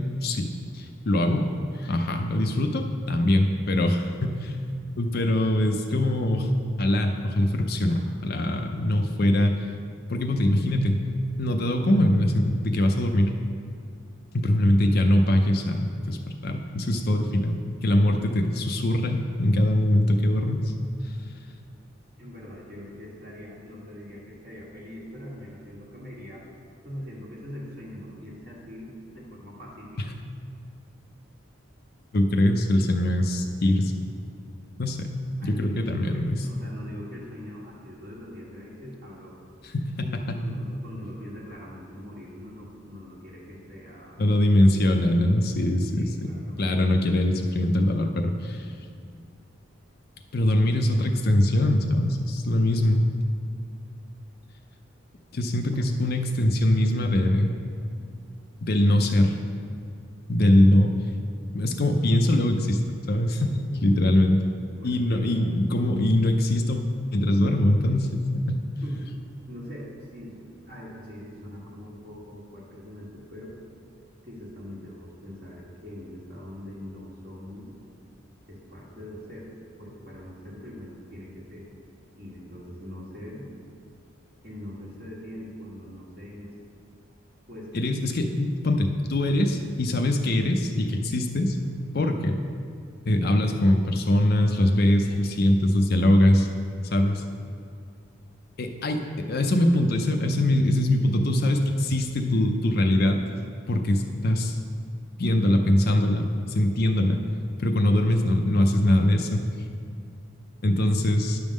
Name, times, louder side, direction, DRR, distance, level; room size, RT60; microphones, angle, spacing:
voice 1, 0.2-1.4 1.7-4.7 5.0-6.5 6.8-9.6 10.1-11.0 11.4-13.3 14.3-20.7 30.0-30.1 32.1-33.9 34.8-35.1 35.4-36.4 39.6-40.6 44.2-46.3 46.6-48.7 50.3-53.1 55.3-57.5 58.6-59.4 60.3-61.0 61.5-62.8 63.1-64.4 64.8-66.8 67.1-68.6 87.7-91.6 91.9-92.4 93.1-96.5 96.9-97.2 98.6-103.2 103.7-104.6 105.2-107.2 107.6-109.4 110.6-111.4, left 1 dB, 50° left, 4 dB, 0.5 m, -22 dB
voice 2, 22.2-26.4 26.8-30.2 35.4-39.4 40.0-44.2 45.9-46.6 55.7-55.8 63.7-64.0 64.8-65.6 68.8-69.1 69.5-73.5 74.2-77.7 78.5-81.7 82.2-83.5 84.4-86.6 87.5-87.7 89.1-89.2, equal, 45° right, -5 dB, 1.3 m, -42 dB
10.0 x 3.6 x 6.3 m, 2.3 s
head